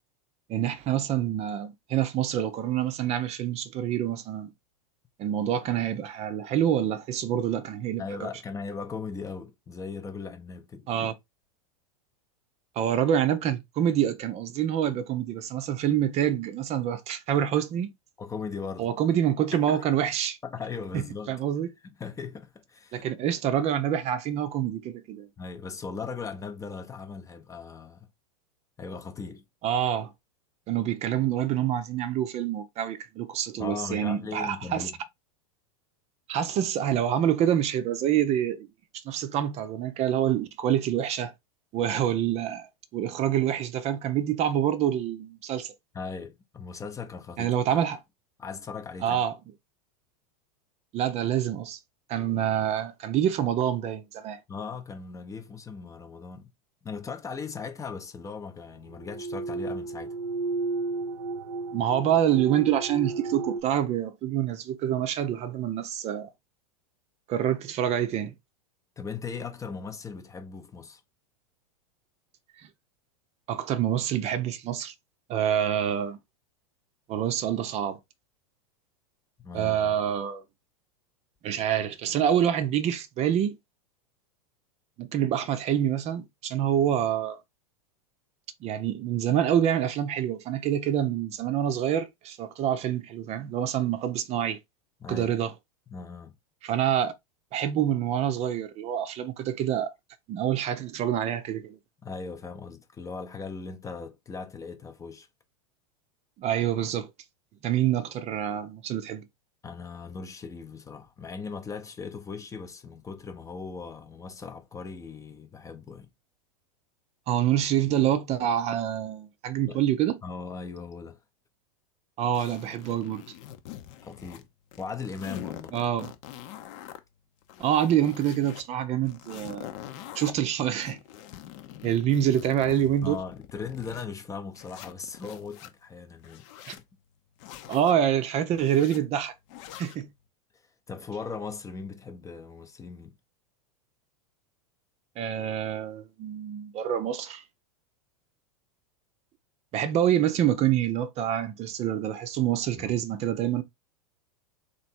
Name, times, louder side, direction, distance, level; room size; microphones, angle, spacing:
voice 1, 0.5-4.5 5.2-8.3 10.9-11.1 12.8-17.9 18.8-20.4 20.9-21.7 22.9-25.3 29.6-30.1 30.7-34.9 36.3-38.7 38.9-41.3 41.7-42.7 42.9-45.7 47.4-48.0 49.0-49.3 50.9-51.8 52.1-54.4 61.7-66.3 67.3-68.3 73.5-74.9 75.3-76.2 77.1-78.0 79.5-80.4 81.4-83.6 85.0-87.4 88.6-94.6 95.1-95.5 96.6-97.1 97.5-99.9 100.3-101.8 106.4-107.1 107.6-109.2 117.3-120.2 122.2-123.2 125.7-126.1 127.6-129.7 130.1-131.0 131.8-133.2 137.7-139.3 139.8-140.1 145.2-147.4 149.7-153.6, right 10 dB, 35° right, 0.6 m, -26 dB
voice 2, 8.0-10.9 18.2-18.9 19.1-19.2 19.5-19.8 20.4-21.4 21.8-23.0 25.4-28.1 28.8-29.4 33.6-34.9 45.9-47.8 48.4-49.2 54.5-56.5 56.8-60.1 69.0-71.0 79.4-80.0 95.0-95.3 95.9-96.3 102.0-105.3 109.6-116.1 119.7-119.8 120.2-121.2 124.0-124.5 124.8-125.7 133.0-136.8 140.9-143.1 152.7-153.0, left 5 dB, 15° left, 0.7 m, -38 dB
sound 1, 58.9-63.6, right 3 dB, 80° right, 0.8 m, -33 dB
sound 2, 122.4-124.4 124.7-127.0 127.4-128.6 129.0-130.3 130.8-134.1 134.5-135.7 136.2-136.8 137.4-137.9 138.5-139.0 139.5-140.0, left 12 dB, 55° left, 0.7 m, -44 dB
3.3 x 2.6 x 4.3 m
hypercardioid pair, 100°, 19 cm